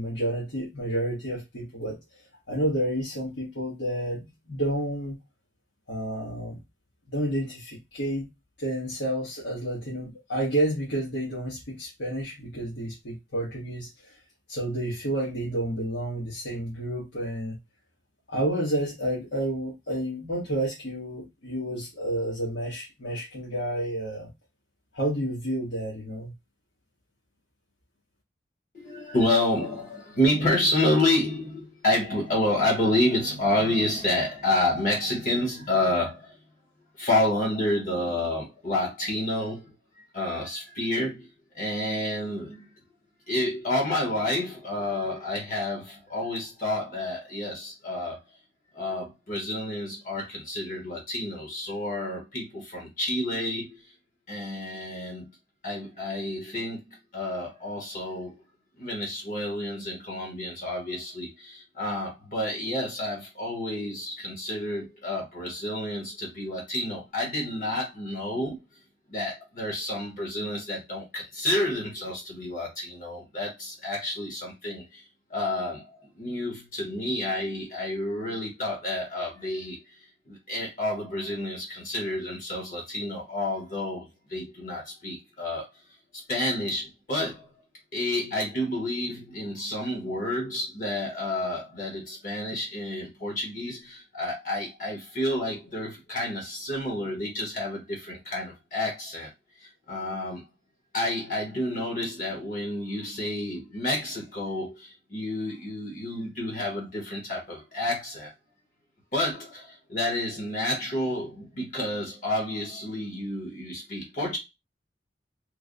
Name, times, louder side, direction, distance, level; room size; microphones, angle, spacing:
voice 1, 0.0-2.0 2.5-5.2 5.9-6.6 7.1-8.3 8.6-14.2 14.5-17.6 18.3-24.3 24.9-26.3, right 1 dB, 85° left, 1.2 m, -30 dB
voice 2, 28.7-36.4 37.0-39.7 40.1-41.3 41.5-42.7 43.3-48.2 48.7-53.8 54.3-55.3 55.6-56.8 57.1-58.3 58.8-68.6 69.1-75.0 75.3-79.8 80.3-85.7 86.3-87.5 87.9-99.3 99.6-100.4 100.9-108.3 109.1-114.4, left 1 dB, 45° left, 1.0 m, -29 dB
3.2 x 2.1 x 3.8 m
head